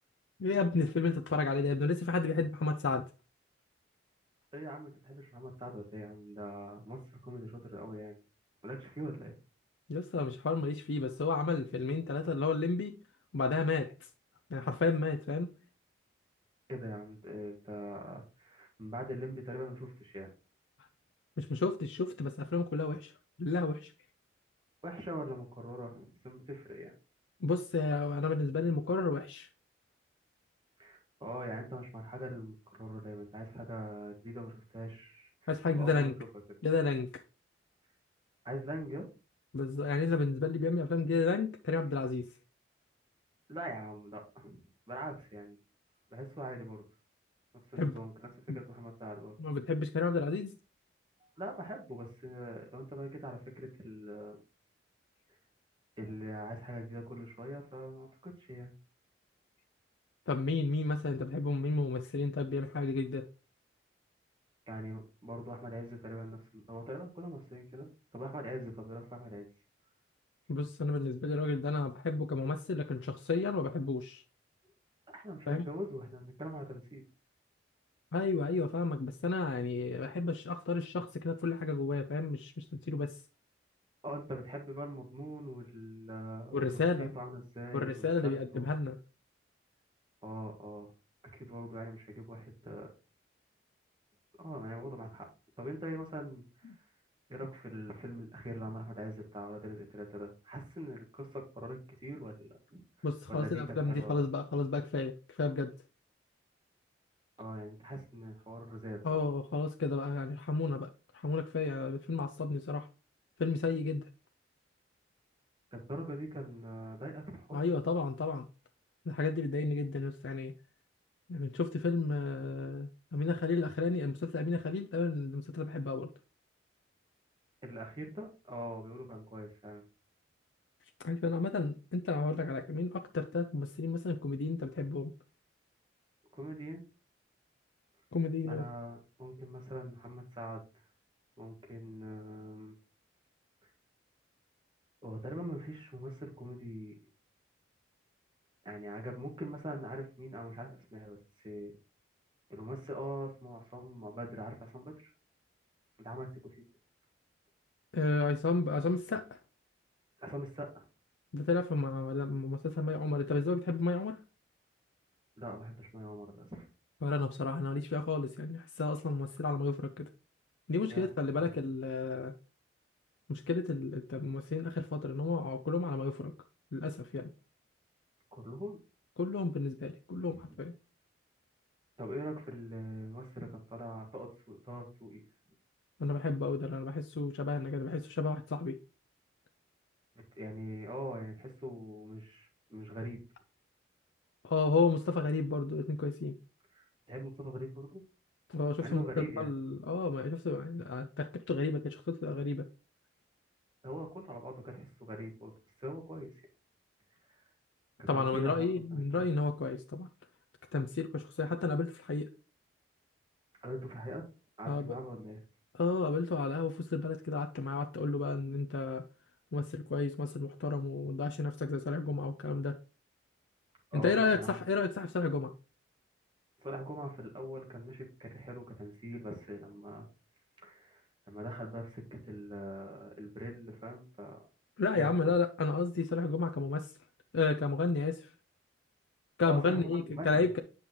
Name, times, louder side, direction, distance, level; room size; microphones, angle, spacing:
voice 1, 0.4-3.1 9.9-12.9 13.3-13.9 14.5-15.5 21.4-23.1 23.4-23.9 27.4-29.5 35.5-36.1 36.6-37.1 39.5-42.3 47.8-47.9 48.5-48.6 49.4-50.6 60.3-63.3 70.5-74.2 75.5-75.7 78.1-83.2 86.5-87.1 87.7-89.0 103.0-105.7 109.0-110.9 111.1-112.9 113.4-114.0 117.5-118.5 119.1-120.5 121.3-126.1 131.0-135.1 138.1-138.6 157.9-159.3 161.3-164.2 167.0-170.1 170.7-172.3 173.3-176.3 176.7-177.3 179.2-180.7 186.0-188.8 194.4-196.3 198.5-202.7 208.1-210.1 210.7-212.3 214.7-214.9 215.8-219.0 219.5-222.8 223.9-225.5 234.8-236.9 237.3-238.3 239.4-240.6, left 4 dB, 90° left, 0.5 m, -32 dB
voice 2, 4.5-8.2 8.6-9.3 16.7-20.3 24.8-26.9 30.8-36.1 38.4-39.1 43.5-44.6 44.9-45.6 46.1-46.8 47.7-49.4 51.4-54.4 56.0-58.7 64.7-69.5 75.1-77.0 84.0-88.7 90.2-90.9 91.3-92.9 94.4-95.3 95.6-96.8 97.3-104.2 107.4-109.2 115.7-117.6 127.6-129.8 136.3-136.8 138.5-140.6 141.4-142.7 143.6-143.7 145.0-147.0 148.6-151.7 152.5-155.1 156.0-156.6 160.2-160.8 165.4-166.6 170.9-171.5 178.3-178.8 180.1-180.4 182.0-185.2 190.3-193.2 196.7-198.0 198.8-199.5 203.8-205.5 205.8-206.3 207.3-207.4 208.0-209.2 213.6-214.3 214.6-215.4 223.9-224.6 226.6-230.0 230.6-234.4 234.9-235.1 239.5-240.5, equal, 25° right, 1.6 m, -43 dB
8.6 x 5.4 x 3.0 m
head